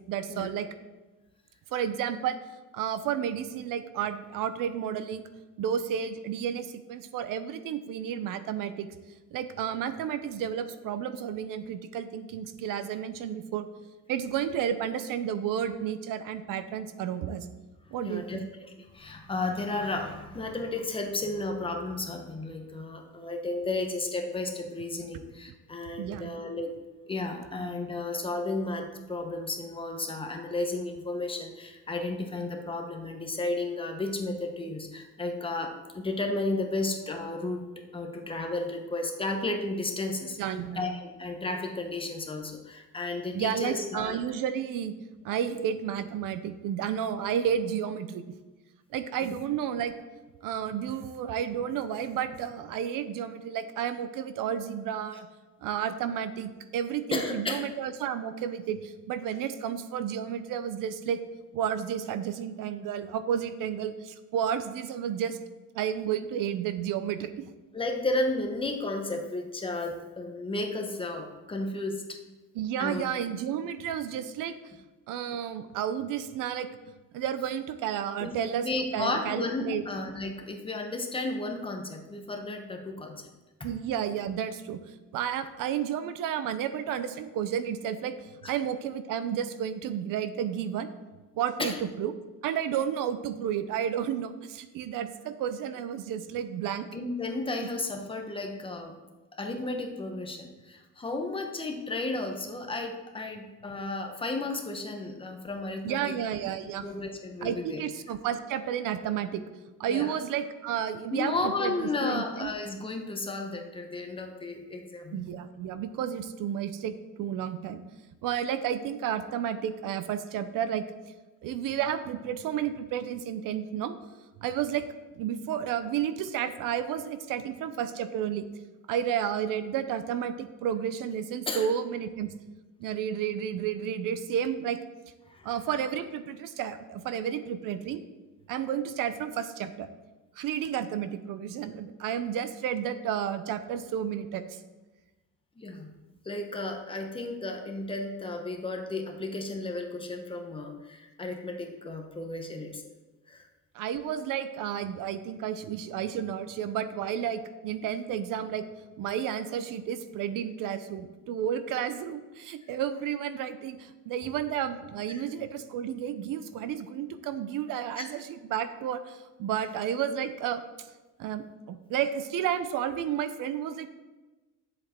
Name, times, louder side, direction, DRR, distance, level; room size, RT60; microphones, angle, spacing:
voice 1, 0.1-0.7 1.7-2.4 2.7-5.3 5.6-8.9 9.3-13.7 14.1-17.5 17.9-18.4 26.0-26.3 40.4-40.9 43.3-44.9 45.2-48.2 48.9-49.9 50.4-55.3 55.6-61.2 61.5-65.4 65.7-67.5 72.5-74.6 75.1-76.7 77.1-79.9 83.6-88.1 88.4-90.9 91.3-92.1 92.4-96.9 105.8-106.9 107.4-109.4 109.8-112.5 115.1-117.8 118.2-120.9 121.4-124.0 124.4-124.9 125.1-128.5 128.9-132.3 132.8-134.8 135.4-138.0 138.5-139.9 140.4-144.6 153.7-158.6 159.0-170.9 171.2-173.9, right 9 dB, 80° right, 11 dB, 0.7 m, -31 dB
voice 2, 17.9-18.4 18.8-26.7 27.1-37.6 37.9-40.4 40.7-44.2 49.2-49.3 57.1-57.6 67.7-72.0 72.8-73.1 78.2-78.3 78.6-83.2 88.4-88.5 91.6-91.7 96.9-98.9 99.4-106.2 106.8-107.8 109.9-110.1 111.1-115.2 131.5-131.7 135.3-135.5 145.6-145.9 146.2-152.8 153.3-153.5 165.1-165.2 168.0-168.1, left 2 dB, 15° left, 3 dB, 1.0 m, -33 dB
10.5 x 7.6 x 4.4 m, 1.2 s
cardioid pair, 160°, 32 cm